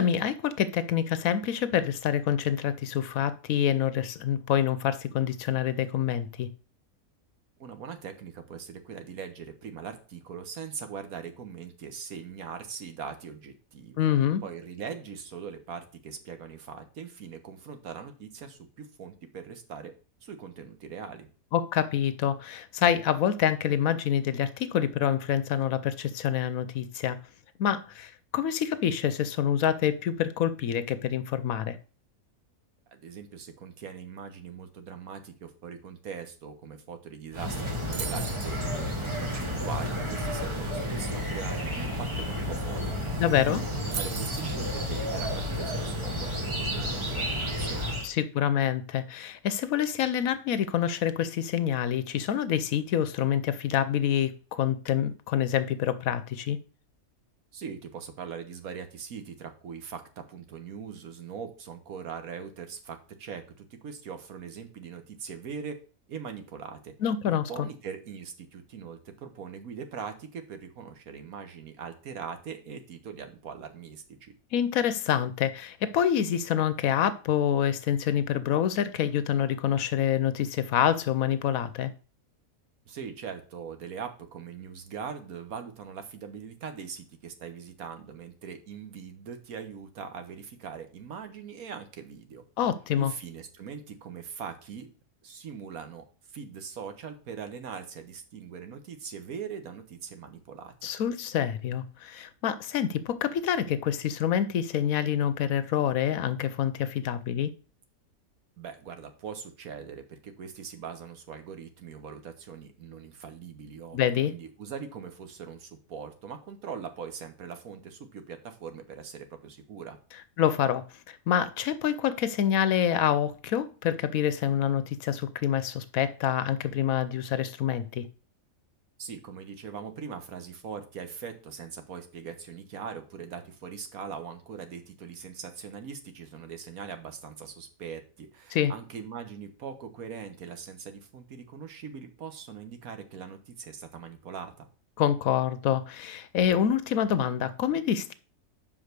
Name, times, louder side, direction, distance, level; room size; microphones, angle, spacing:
voice 1, 0.0-6.5 14.0-14.4 21.5-27.2 27.6-31.8 43.2-43.6 48.0-56.6 67.0-67.5 74.5-81.9 92.6-93.1 100.8-107.5 113.9-114.3 120.4-128.1 138.5-138.7 145.0-148.1, left 9 dB, 75° left, 1.1 m, -27 dB
voice 2, 7.6-14.1 14.4-19.9 20.2-21.3 32.9-42.8 43.5-47.9 57.5-65.8 66.1-66.9 67.2-74.3 82.8-92.4 92.9-94.9 95.2-100.7 108.6-120.0 129.0-144.7, right 6 dB, 80° right, 1.5 m, -41 dB
sound 1, 37.3-48.1, left 1 dB, 20° right, 1.5 m, -31 dB
sound 2, 37.9-38.6 42.5-42.6 42.9-43.2 43.9-44.5, right 8 dB, 50° right, 0.8 m, -36 dB
5.8 x 5.0 x 6.6 m
omnidirectional pair, 1.5 m